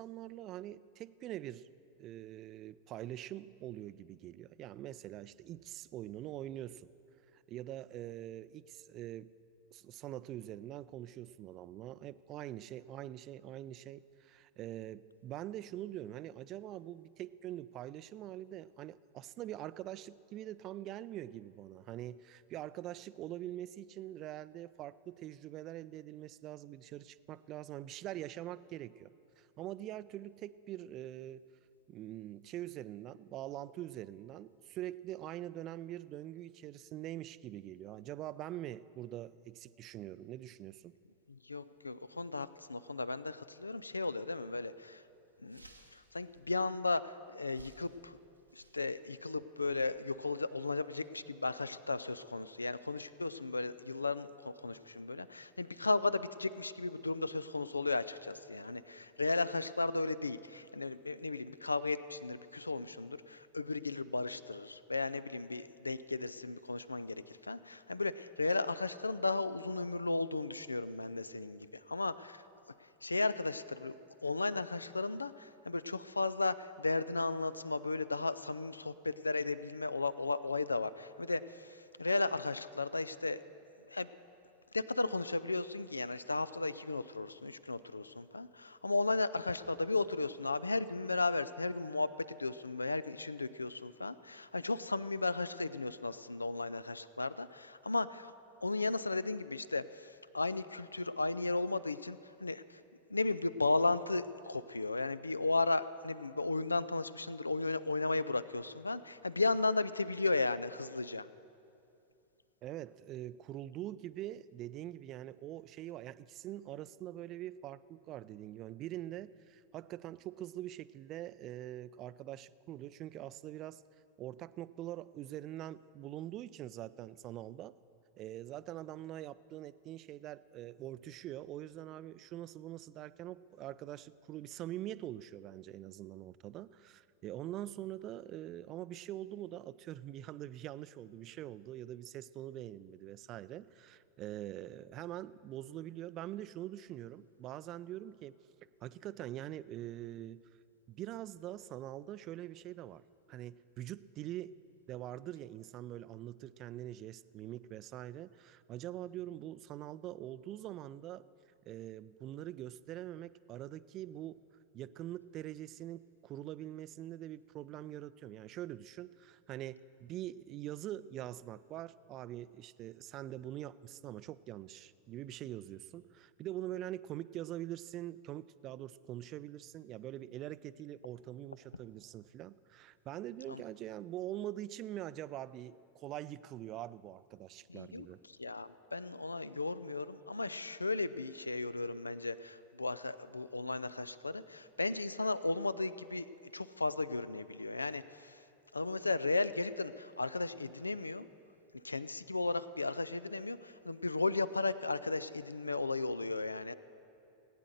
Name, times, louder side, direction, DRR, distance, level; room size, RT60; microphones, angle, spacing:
voice 1, 0.0-1.7 2.0-6.9 7.3-9.3 9.7-29.1 29.4-31.4 31.9-40.9 112.6-123.8 124.2-127.7 128.2-148.3 148.8-150.4 150.9-153.0 153.3-154.5 154.9-161.2 161.7-164.4 164.7-188.2, right 13 dB, 35° right, 17 dB, 0.4 m, -44 dB
voice 2, 41.3-45.0 45.4-45.6 45.9-48.2 48.5-72.4 73.0-73.9 74.2-83.4 83.9-84.1 84.7-98.3 98.6-102.8 103.1-111.3 183.5-183.6 187.7-196.2 196.5-198.4 198.7-201.3 201.7-206.7, left 3 dB, 80° left, 17 dB, 0.4 m, -35 dB
sound 1, 44.4-44.5 44.9-45.0 45.3-52.3, right 2 dB, 85° right, 0.9 m, -62 dB
19.0 x 9.2 x 6.6 m, 2.7 s
figure-of-eight pair, 90°, 0 cm